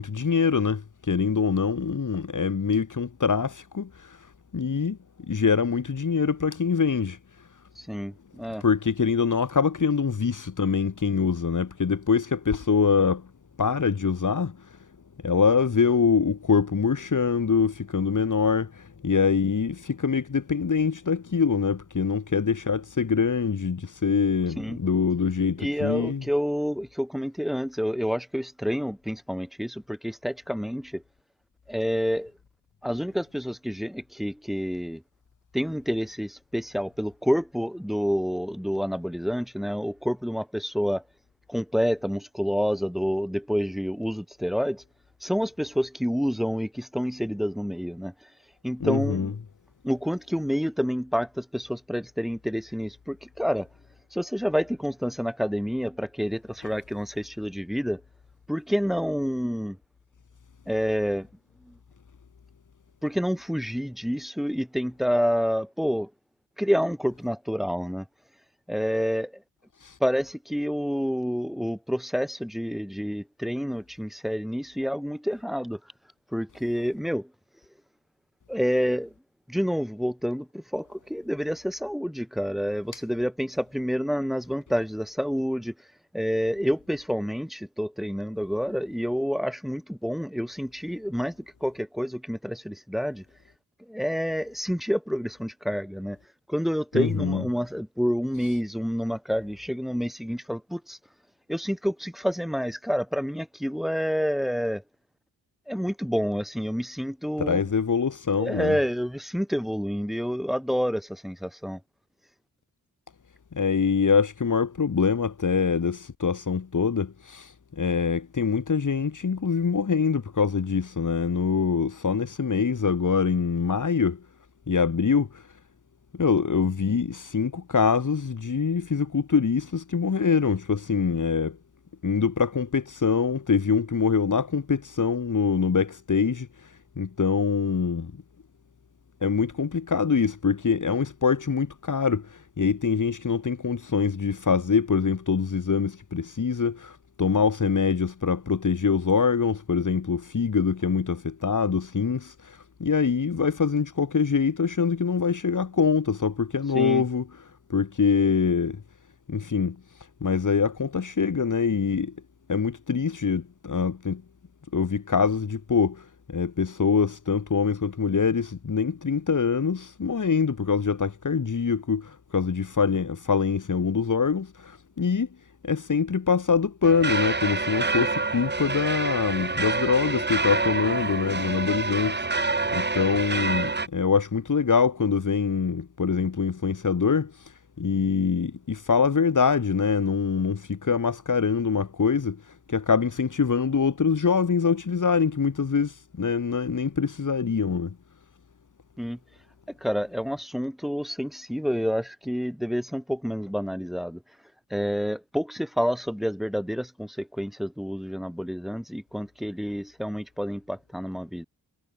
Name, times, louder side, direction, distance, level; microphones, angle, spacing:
voice 1, 0.0-4.2 4.5-5.0 5.3-7.2 8.6-13.3 13.6-14.6 15.2-26.2 48.8-49.3 69.8-69.9 96.9-97.4 107.4-108.8 113.5-124.2 124.7-125.3 126.2-131.6 132.0-136.5 137.0-138.1 139.2-157.2 157.7-158.8 159.3-159.8 160.2-162.1 162.5-164.2 164.7-175.3 175.6-182.2 182.7-187.3 187.8-192.4 192.7-197.9, left 6 dB, 50° left, 3.0 m, -24 dB
voice 2, 7.8-8.6 24.6-24.8 25.6-31.0 31.7-32.3 32.8-35.0 35.5-41.0 41.5-44.8 45.2-48.3 48.6-49.3 49.8-53.7 54.1-58.0 58.5-59.8 60.7-61.3 61.7-61.8 63.0-66.1 66.6-68.1 68.7-69.4 70.0-75.8 76.3-77.3 78.5-79.1 79.5-85.7 86.1-93.2 93.9-96.2 96.5-101.0 101.5-104.8 105.7-107.6 108.4-111.8 156.7-157.0 199.0-199.2 199.8-204.2 204.7-211.4, equal, ahead, 5.9 m, -28 dB
sound 1, 176.8-183.9, right 3 dB, 25° right, 2.4 m, -27 dB
cardioid pair, 55°, 39 cm